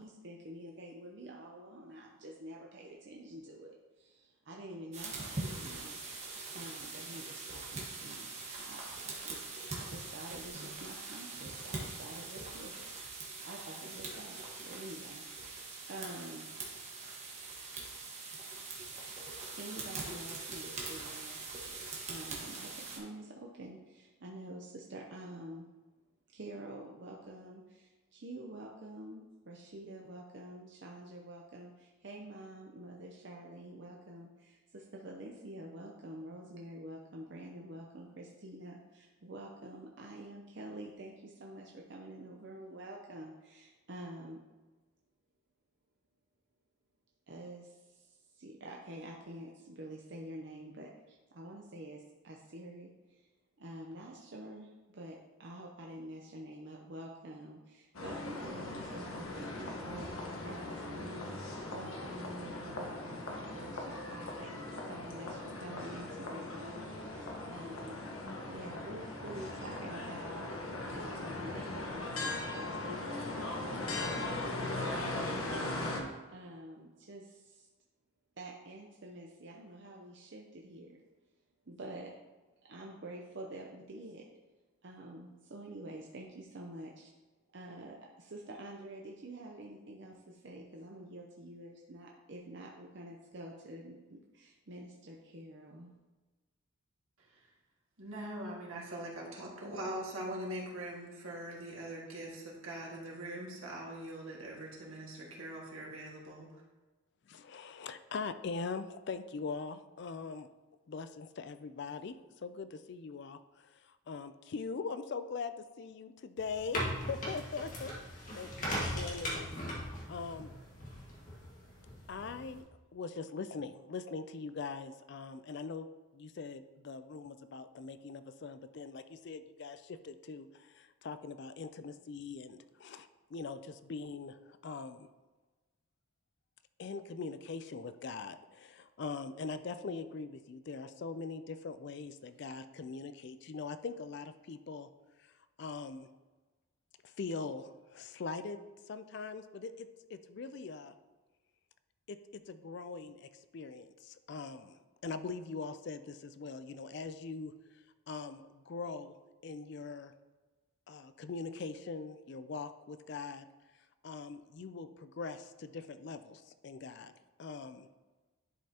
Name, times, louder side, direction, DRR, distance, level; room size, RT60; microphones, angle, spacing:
voice 1, 0.0-6.0 6.5-16.5 18.7-18.9 19.6-21.4 22.1-25.7 26.3-44.4 47.3-53.3 53.6-68.2 68.4-76.0 76.3-77.7 78.4-81.0 81.7-82.1 82.6-84.3 84.8-87.1 87.5-95.9, right 1 dB, 55° right, -1 dB, 0.6 m, -48 dB
sound 1, 4.9-23.0, right 3 dB, 30° right, 1.3 m, -43 dB
sound 2, 57.9-76.0, left 2 dB, 85° left, 1.3 m, -39 dB
voice 2, 98.0-106.6, right 1 dB, 75° right, -3 dB, 1.9 m, -42 dB
voice 3, 107.3-110.5 110.9-112.1 112.4-117.9 118.3-119.5 120.1-120.5 122.1-122.7 122.9-125.9 126.1-135.1 136.8-144.9 145.6-146.1 147.0-148.6 148.9-151.0 152.1-157.5 158.1-159.2 159.4-160.1 160.9-163.5 164.0-167.1 167.4-167.9, left 4 dB, 55° left, 11 dB, 0.4 m, -42 dB
sound 3, 116.4-122.6, equal, 40° left, 1.7 m, -39 dB
11.0 x 5.2 x 2.9 m, 1.2 s
head